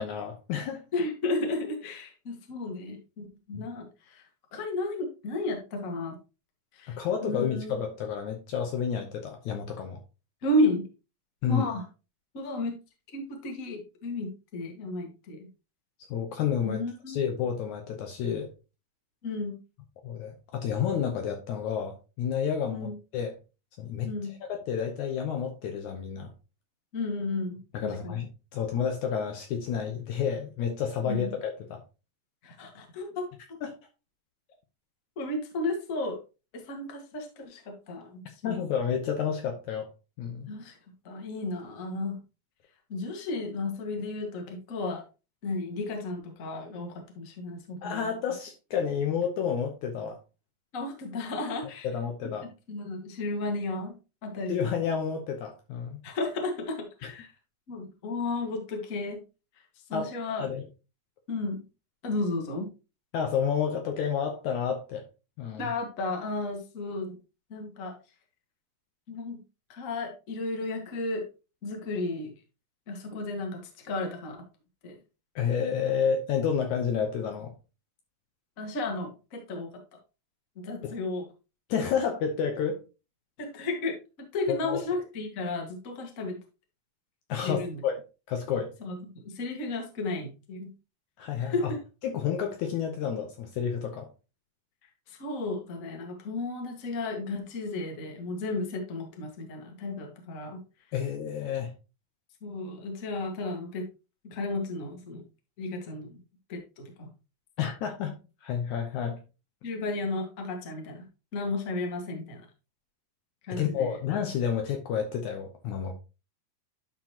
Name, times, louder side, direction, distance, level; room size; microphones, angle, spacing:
voice 1, 0.0-0.8 3.5-3.6 6.9-10.0 11.4-11.7 16.1-18.5 20.0-23.4 23.8-24.1 24.5-26.3 27.7-28.3 28.5-31.8 33.6-33.8 38.4-39.9 40.2-40.5 47.8-50.2 51.8-52.5 54.5-56.0 57.0-57.1 59.9-60.1 60.4-60.6 63.1-65.1 65.4-65.7 75.4-77.5 80.8-80.9 81.7-82.8 84.5-84.8 87.3-88.0 88.3-88.7 91.2-91.7 92.0-94.1 100.9-101.7 107.6-109.2 113.5-115.9, left 7 dB, 70° left, 2.0 m, -30 dB
voice 2, 0.9-6.2 6.7-7.7 10.4-10.9 11.5-11.8 12.3-12.7 13.1-15.5 16.6-17.2 19.2-19.6 22.7-23.0 24.0-24.3 26.9-28.2 31.0-31.3 32.4-33.6 35.2-36.2 36.5-38.6 40.5-40.7 41.0-42.2 42.9-45.0 45.4-48.1 50.7-51.9 52.7-53.9 54.2-54.7 56.0-57.3 57.7-59.2 59.9-60.4 61.3-61.6 62.0-62.7 65.6-67.1 67.5-67.9 69.1-69.4 69.7-71.2 71.6-72.3 72.9-74.4 74.8-75.0 78.6-79.7 80.5-81.3 83.4-83.9 84.3-86.4 87.4-87.8 88.8-90.7 91.4-91.8 95.1-100.6 102.4-103.8 104.2-105.2 105.6-106.2 106.5-107.1 109.6-111.0 111.3-112.5 113.4-114.0, left 2 dB, 35° left, 1.3 m, -33 dB
11.5 x 4.6 x 2.9 m
omnidirectional pair, 4.0 m